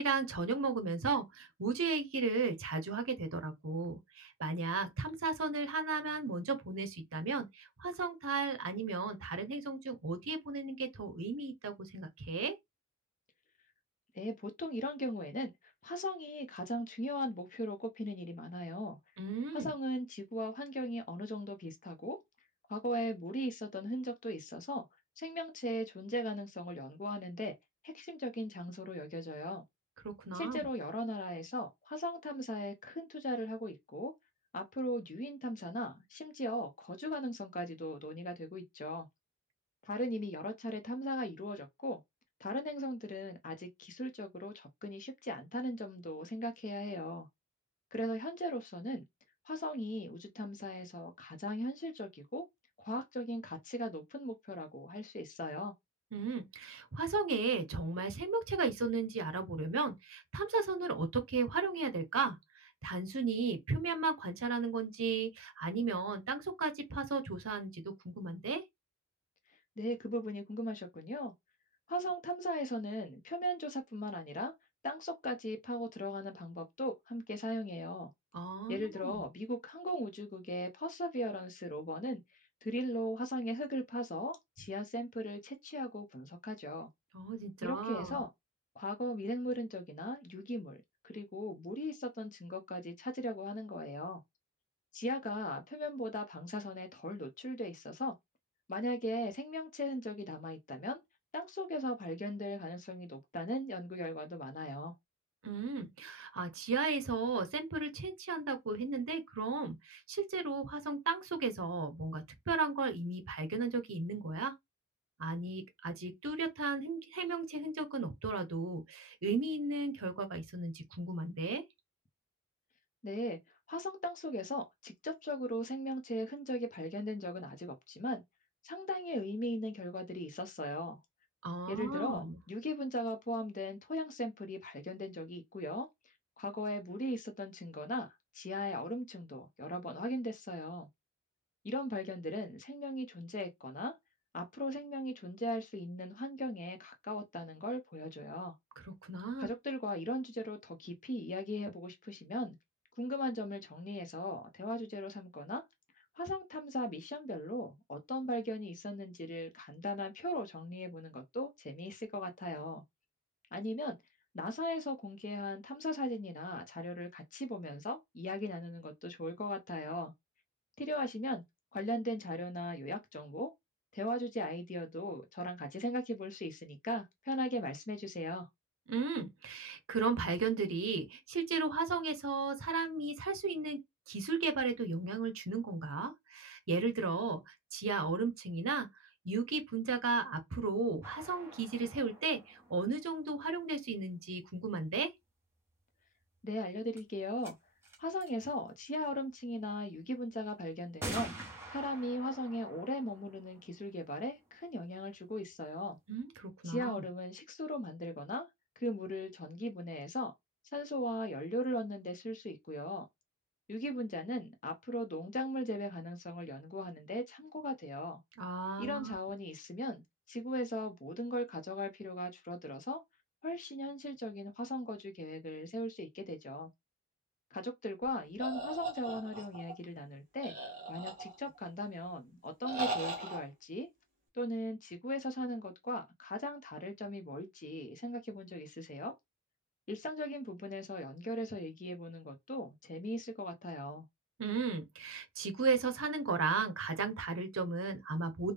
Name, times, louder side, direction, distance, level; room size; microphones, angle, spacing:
voice 1, 0.0-12.5 19.2-19.7 30.0-30.6 56.1-62.4 62.8-68.6 78.3-79.2 87.1-88.2 105.4-114.5 115.2-121.6 131.4-132.4 149.0-149.5 178.9-183.8 184.1-188.9 189.2-195.1 206.1-207.0 218.4-219.1 244.4-248.5, right 4 dB, 75° right, 0.8 m, -35 dB
voice 2, 14.1-15.5 15.8-19.0 19.5-22.2 22.7-24.8 25.2-27.5 27.8-29.6 30.3-34.1 34.5-39.1 39.8-42.0 42.4-47.3 47.9-49.0 49.4-52.4 52.8-55.7 69.8-71.3 71.9-74.5 74.8-78.1 78.7-82.2 82.6-86.9 87.6-88.3 88.8-90.8 91.0-94.2 94.9-98.1 98.7-101.0 101.3-104.9 123.0-123.4 123.7-128.2 128.6-131.0 131.7-135.9 136.4-138.1 138.3-140.9 141.6-143.9 144.3-148.5 149.4-152.6 153.0-155.6 156.2-162.8 163.5-164.0 164.3-170.1 170.8-171.4 171.7-173.5 173.9-178.5 196.4-197.5 198.0-201.3 201.7-206.0 206.6-208.5 208.8-210.3 210.7-213.0 213.7-218.2 218.8-220.0 220.3-223.0 223.4-226.7 227.5-230.5 230.9-233.9 234.3-239.1 239.9-244.1, left 1 dB, 35° left, 0.7 m, -38 dB
sound 1, 191.0-193.8 196.4-196.5 197.0-197.1 197.4-197.5 197.8-198.4 199.7-199.8 201.0-204.6, right 1 dB, 10° right, 0.9 m, -47 dB
sound 2, 228.4-229.7 230.4-231.6 232.6-233.4, right 2 dB, 35° right, 1.4 m, -38 dB
3.8 x 2.2 x 3.3 m
head